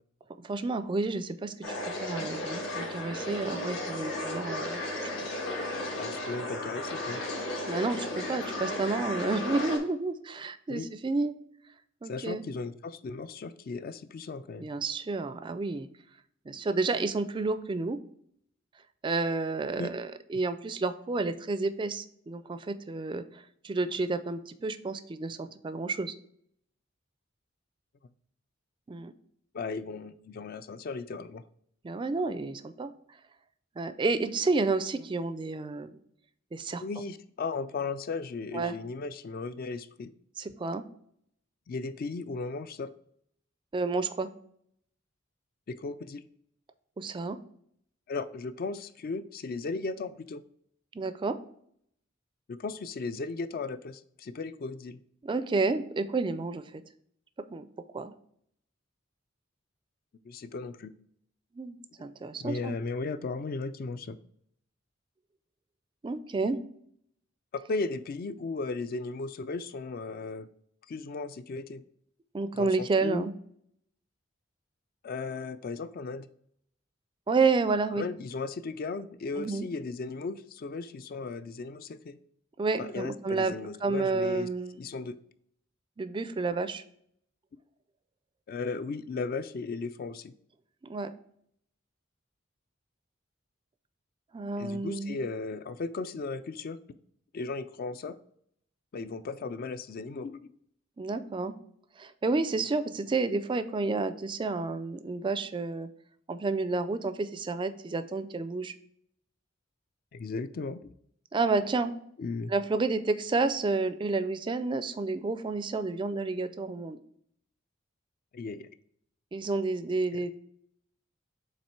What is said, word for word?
Fran franchement à corriger, je sais pas ce que tu préfères à la vie, le caresser, heu, après tu veux faire, heu Bah, je peux même pas le caresser sinon. Bah non, tu peux pas, tu passes ta main, heu et Oui. c'est fini. OK. Sachant qu'ils ont une force de morsure qui est assez puissant quand même. Bien sûr, ah oui, bien sûr. Déjà, ils sont plus lourds que nous, Oui. heu et en plus leur peau, elle est très épaisse. Donc en fait, heu, tu le tu les tapes un petit peu, je pense qu'ils ne sentent pas grand chose. Ouais. Mmh. Bah, ils vont ils vont rien sentir littéralement. Ah ouais, non, ils sentent pas. Ouais et et tu sais, il y en a aussi qui ont des, heu, des serpents. Oui! Ah, en parlant de ça, j'ai Ouais. j'ai une image qui m'est revenue à l'esprit. C'est quoi? Il y a des pays où l'on mange ça. Heu, mange quoi? Les crocodiles. Où ça? Alors, je pense que c'est les alligators plutôt. D'accord. Je pense que c'est les alligators à la place, c'est pas les crocodiles. OK et quoi ils les mangent, au fait? Je sais pas com pourquoi? Je sais pas non plus. Mmh, c'est intéressant Mais ça. heu, mais oui, apparemment, il y en a qui mangent ça. OK. Après, il y a des pays où, heu, les animaux sauvages sont, heu, plus ou moins en sécurité. Mmh, Dans comme le sens lesquels? où heu, par exemple en Inde. Ouais, voilà, En oui. Inde, ils ont assez de gardes et Mmh mh. aussi il y a des animaux qui sauvages qui sont, heu, des animaux sacrés. Ouais, Enfin, il y en a, comme c'est comme pas des la animaux comme, sauvages, mais s hem, ils sont de le buffle, la vache. Heu, oui, la vache et l'éléphant aussi. Ouais. Et du coup, Hem c'est, heu, en fait, comme c'est dans la culture, les gens ils croient en ça, bah, ils vont pas faire de mal à ces animaux, quoi. D'accord. Bah oui, c'est sûr, parce que tu sais, des fois, quand il y a, tu sais, un, mmh, une vache, heu, en plein milieu de la route, en fait, ils s'arrêtent, ils attendent qu'elle bouge. Exactement. Ah bah tiens, Mmh. la Floride et Texas, heu, et la Louisiane sont des gros fournisseurs de viande d'alligator au monde. Aïe, aïe, aïe. Ils ont des des OK. des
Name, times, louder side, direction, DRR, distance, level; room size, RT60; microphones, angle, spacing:
voice 1, 0.4-1.7 2.0-4.8 5.2-5.3 7.7-11.3 12.0-12.4 14.6-15.9 16.5-18.0 19.0-26.1 28.9-29.1 31.8-32.9 33.8-36.0 36.5-36.8 38.5-38.7 40.4-40.8 43.7-44.3 47.0-47.4 50.9-51.4 55.2-56.8 57.5-57.7 57.9-58.1 61.6-62.8 66.0-66.6 72.3-73.3 77.3-78.1 79.4-79.7 82.6-83.6 83.8-84.8 86.0-86.8 90.8-91.1 94.3-95.2 101.0-101.6 102.0-105.9 106.3-108.7 111.3-111.9 112.5-117.0 119.3-120.3, right 3 dB, 25° right, 11 dB, 0.4 m, -30 dB
sound 1, 1.6-9.8, left 1 dB, 70° left, 1.5 m, -34 dB
voice 2, 6.0-7.2 10.7-10.9 12.1-14.7 19.8-19.9 29.5-31.4 36.8-40.1 41.7-42.9 45.7-46.2 48.1-50.4 52.5-55.0 60.2-60.9 62.4-64.2 67.5-70.5 70.9-71.8 72.5-73.3 75.0-76.3 77.9-82.2 82.8-84.5 84.8-85.2 88.5-90.3 94.6-96.8 97.3-98.2 98.9-100.5 110.1-110.9 112.2-112.5 118.3-118.7 120.1-120.2, left 4 dB, 50° left, 13 dB, 0.4 m, -36 dB
7.3 x 3.0 x 4.4 m, 0.69 s
head